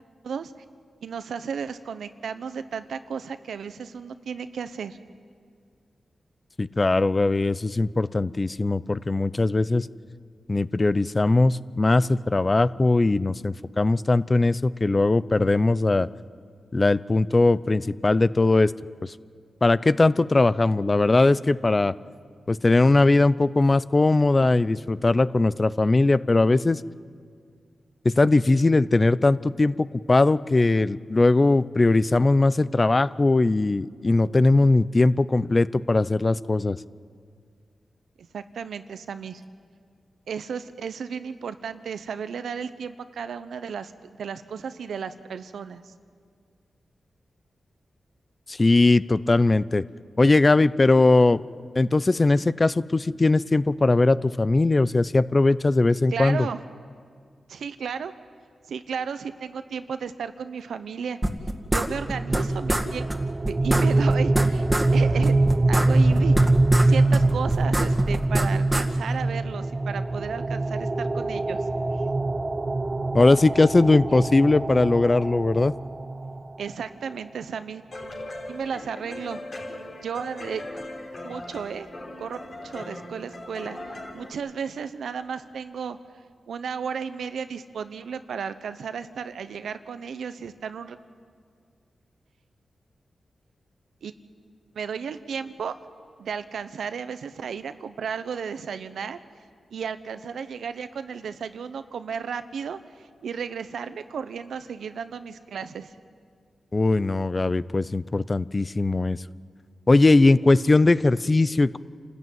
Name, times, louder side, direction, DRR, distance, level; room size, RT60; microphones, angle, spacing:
voice 1, 1.0-5.0 38.2-39.4 40.3-45.9 56.1-56.6 57.5-58.1 58.7-61.2 61.7-63.1 63.5-64.7 64.9-65.3 65.7-66.4 66.8-71.6 71.9-72.0 76.6-78.0 78.5-79.4 80.0-80.6 81.2-81.9 82.2-82.4 82.6-83.8 84.1-86.0 86.5-91.0 94.0-94.1 94.7-95.7 96.2-99.2 99.7-105.9, right 6 dB, 90° right, 11 dB, 0.9 m, -34 dB
voice 2, 6.6-9.9 10.5-16.1 16.7-18.7 19.0-19.1 19.6-21.9 22.5-26.8 28.0-36.8 48.5-49.8 50.2-51.4 51.7-56.5 73.1-75.7 106.7-109.2 109.9-111.8, left 2 dB, 35° left, 17 dB, 0.6 m, -20 dB
sound 1, 61.2-62.4 62.7-62.8 63.1-63.2 63.4-64.9 65.2-66.9 67.1-68.8, right 1 dB, 15° right, 2.0 m, -25 dB
sound 2, 61.9-76.8, right 2 dB, 35° right, 0.7 m, -24 dB
sound 3, 77.9-84.3, left 1 dB, 55° left, 4.7 m, -39 dB
28.0 x 13.5 x 9.4 m, 2.1 s
cardioid pair, 60°, 0 cm